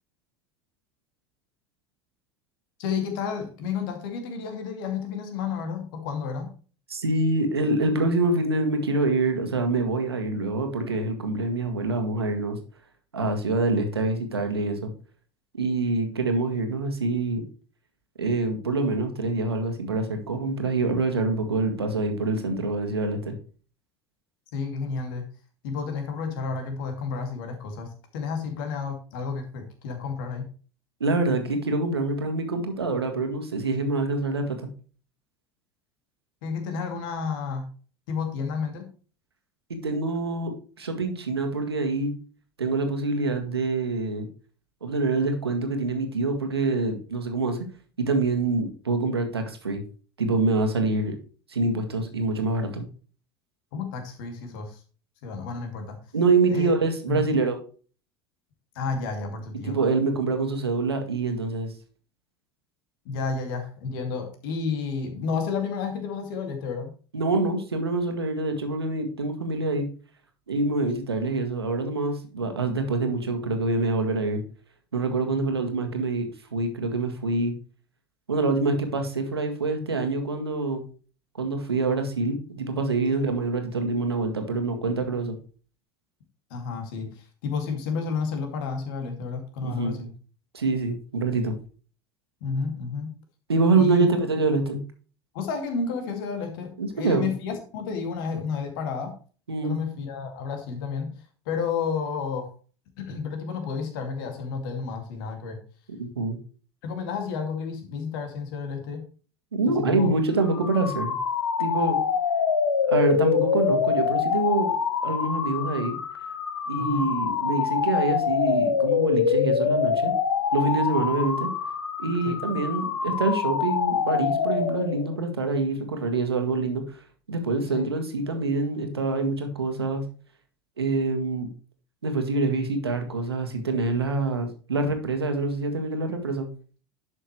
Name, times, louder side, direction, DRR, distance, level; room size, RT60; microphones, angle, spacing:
voice 1, 2.8-6.5 24.5-25.2 25.6-30.5 36.4-37.7 38.1-38.9 53.7-54.8 55.2-56.0 56.5-56.7 57.1-57.4 58.7-59.8 63.0-66.9 75.3-75.5 83.1-83.3 86.5-90.1 92.4-93.1 93.8-94.1 95.3-99.1 99.6-101.1 101.5-102.5 103.0-105.6 106.8-109.0 109.7-110.1 116.8-117.1 122.2-122.4 127.7-127.9, left 5 dB, 55° left, 4 dB, 2.4 m, -31 dB
voice 2, 6.9-12.6 13.1-14.9 15.5-17.4 18.2-23.3 31.0-34.6 39.7-42.1 42.6-44.3 44.8-47.7 48.0-49.8 50.2-51.2 51.5-52.8 56.1-57.6 59.6-61.7 67.1-69.8 70.5-74.4 74.9-76.3 76.5-77.5 78.3-80.8 81.4-85.4 89.6-89.9 90.5-91.5 93.5-94.8 96.8-97.3 99.5-99.8 106.0-106.4 109.5-111.1 111.6-112.0 112.8-114.7 115.0-115.9 116.7-120.1 120.5-121.5 122.0-127.0 127.3-130.0 130.8-131.5 132.0-136.5, right 3 dB, 80° right, 6 dB, 1.8 m, -25 dB
sound 1, 110.5-125.2, left 6 dB, 75° left, 1.0 m, -25 dB
11.0 x 6.4 x 3.2 m, 0.38 s
figure-of-eight pair, 75°, 13 cm